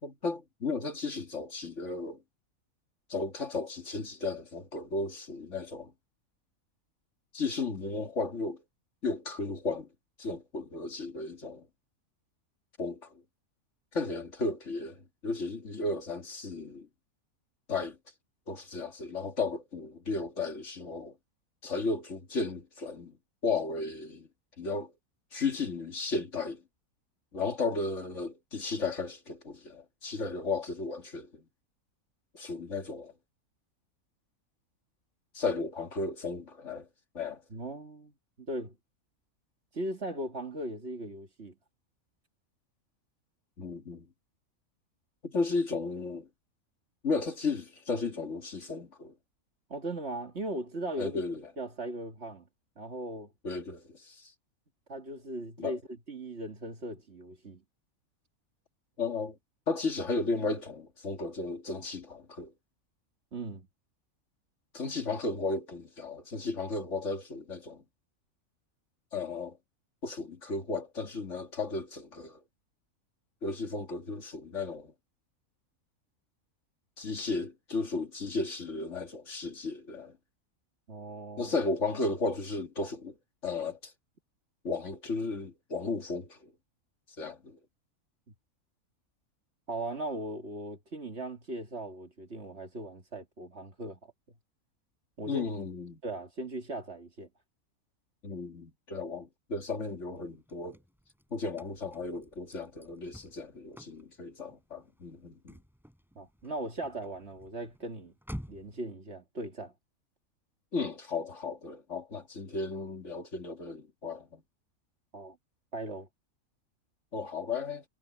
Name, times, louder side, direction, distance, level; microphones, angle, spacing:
voice 1, 0.0-2.2 3.1-5.9 7.3-8.6 9.0-9.9 10.2-11.7 12.8-13.2 13.9-16.9 17.7-18.0 18.5-21.2 21.6-23.1 23.4-24.3 24.6-24.9 25.3-26.6 27.3-31.5 32.3-33.1 35.3-36.9 37.1-37.4 43.6-44.1 45.2-46.3 47.0-49.1 51.0-51.5 53.4-54.3 55.6-55.7 59.0-59.4 59.7-62.5 64.7-67.8 69.1-69.6 70.0-72.4 73.4-74.9 77.0-80.1 81.4-83.2 83.4-83.9 84.6-86.5 87.2-87.6 95.3-96.0 98.2-100.8 101.3-105.6 110.7-114.4 117.1-117.8, left 3 dB, 55° left, 2.5 m, -34 dB
voice 2, 37.5-38.8 39.7-41.6 49.7-51.2 51.6-52.5 52.8-53.3 54.9-55.8 56.1-57.6 63.3-63.7 80.9-81.5 89.7-94.1 95.2-95.5 96.0-97.3 106.2-108.1 108.5-109.7 115.1-115.4 115.7-116.1, right 1 dB, 50° right, 2.3 m, -38 dB
Car / Slam, 100.2-108.8, equal, ahead, 4.7 m, -50 dB
omnidirectional pair, 1.5 m